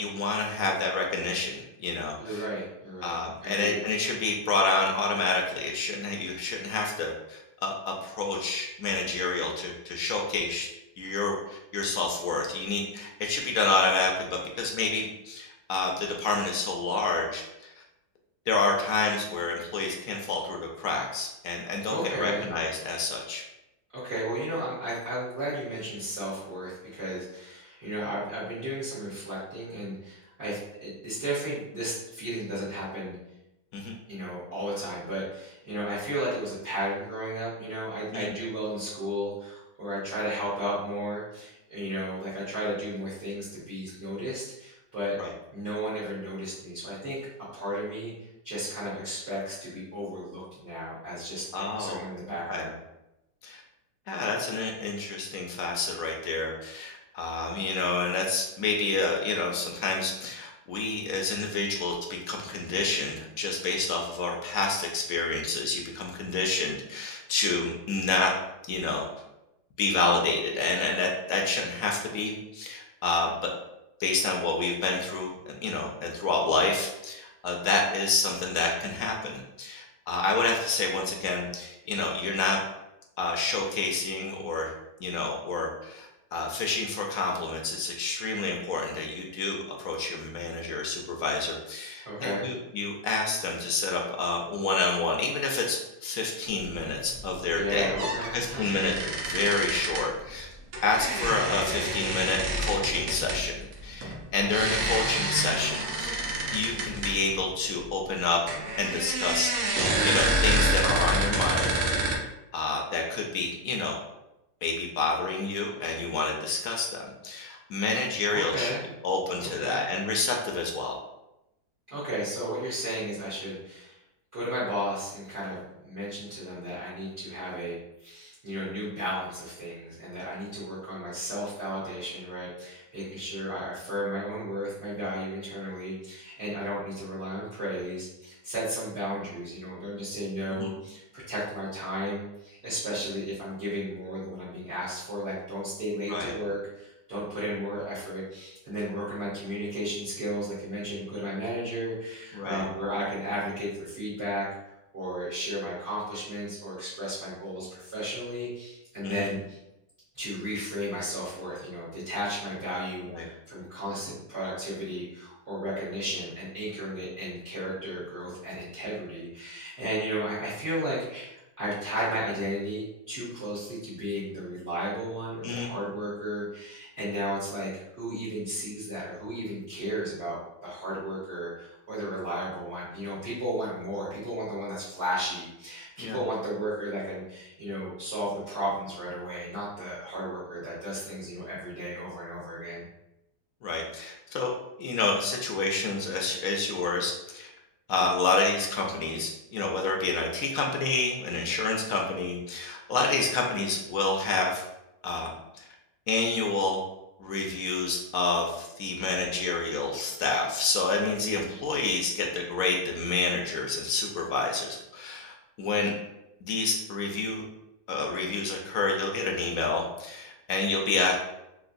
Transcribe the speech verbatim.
you wanna have that recognition, you know? You're right, you're right. Uh, I and it agree. and it should be brought on automatically. It shouldn't ha you shouldn't have to a approach managerial to to showcase your your self-worth. You need it should be done automatically, but because maybe, uh, the department is so large, there are times where employees can fall through the cracks and and don't get Okay. recognized as such. Okay, well, you know, I'm I, I'm glad you mentioned self-worth because, you know, I've I've been doing some reflecting, and I've it, it's definitely this feeling doesn't happen, Mhm. you know, all the time, but you know, I feel like it was a pattern growing up. You know, I I Yeah. do well in school, or I try to help out more. You know, like I try to do more things to be noticed, but Right. no one ever noticed me. So I think a part of me just kind of expects to be overlooked now as just Oh, someone in the okay. background. Yeah, that's an in interesting facet right there. Um, you know, and that's maybe, uh, you know, sometimes we as individuals become conditioned just based off of our past experiences. You become conditioned to not, you know, be validated, and, and that that shouldn't have to be. Uh, but based on what we've been through, and, you know, and throughout life, uh, that is something that can happen. Uh, I would have to say once again, you know, you're not uh, showcasing or you know or uh, fishing for compliments. It's extremely important that you do approach your manager or supervisor and Okay. you you ask them to set up uh, one-on-one, even if it's fifteen minutes of their day. Yeah, okay. fifteen minutes is very short. Ask for a fifteen minute coaching session. And during the coaching session, you can be able to open up and discuss, you know, things that are on your mind uh, that could be, you know, maybe bothering you and you want to discuss them. Managerial should Okay. be open to Okay. that and receptive as well. Okay. So what you're saying is I should go to my boss and kind of mention to them that I need to have a, you know, new balance of things, and that I need to work on my self-validation, right? Making sure I affirm my own worth, my value internally, and I don't need to rely on praise. Set some boundaries, you know, learn to say no, Mhm. protect my time, especially if I'm giving more than what I'm being asked for. Like, don't stay late to Right. work, don't put in more effort, and then work on my communication skills. Like you mentioned, go to my manager, Right. um, where I can advocate for feedback or share my accomplishments or express my goals professionally, and then Mhm. to reframe my self-worth, you know, detach my value Right. from constant productivity or recognition, and anchoring it in character growth and integrity. And you know, I, I feel like I've tied my identity too closely to being the reliable one or the Mhm. hard worker, and now it's like, who even sees that, or who even cares about the hard worker or the reliable one? You know, people want more. People want the one that's flashy. Yeah. People want the worker that can, you know, solve the problems right away, not the hard worker that does things, you know, every day over and over again. Right. So, you know, situations as as yours, uh, a lot of these companies, you know, whether it be an I T company, an insurance company, a lot of these companies will have uh, annual reviews of the managerial staff. So that means the employees get to grade the managers and supervisors. When these review uh, reviews occur, you'll get an email and you'll be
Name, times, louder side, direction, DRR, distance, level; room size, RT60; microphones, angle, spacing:
voice 1, 0.0-2.4 3.0-10.7 11.0-17.7 18.5-23.4 33.7-33.9 38.1-38.3 45.2-45.3 51.5-52.0 52.5-52.7 53.4-53.6 54.1-68.3 68.7-69.0 69.8-73.5 74.0-82.6 83.2-84.7 85.0-98.1 98.3-100.5 100.8-106.2 106.5-108.4 108.8-109.5 110.0-111.7 112.5-114.0 114.6-118.7 119.0-121.0 140.5-140.7 146.1-146.3 152.3-152.7 159.0-159.3 163.0-163.3 175.4-175.7 186.0-186.2 193.6-194.5 194.8-197.5 197.9-204.6 205.0-205.3 205.5-205.7 206.1-206.8 207.2-215.9 216.4-217.4 217.9-221.2, left 4 dB, 70° left, 1 dB, 0.8 m, -29 dB
voice 2, 2.2-3.1 3.4-3.8 21.9-22.5 23.9-33.1 34.1-45.2 45.5-47.2 47.5-48.1 48.4-52.8 92.0-92.5 97.5-98.9 118.3-118.8 119.4-119.8 121.9-124.0 124.3-154.5 154.9-159.6 160.1-180.4 180.6-192.8, equal, 45° right, -10 dB, 1.1 m, -34 dB
sound 1, 96.5-96.8 97.1-97.2 97.7-100.1 100.7-107.5 108.5-112.2, right 1 dB, 65° right, 0.8 m, -28 dB
3.0 x 3.0 x 2.5 m, 0.89 s
omnidirectional pair, 1.9 m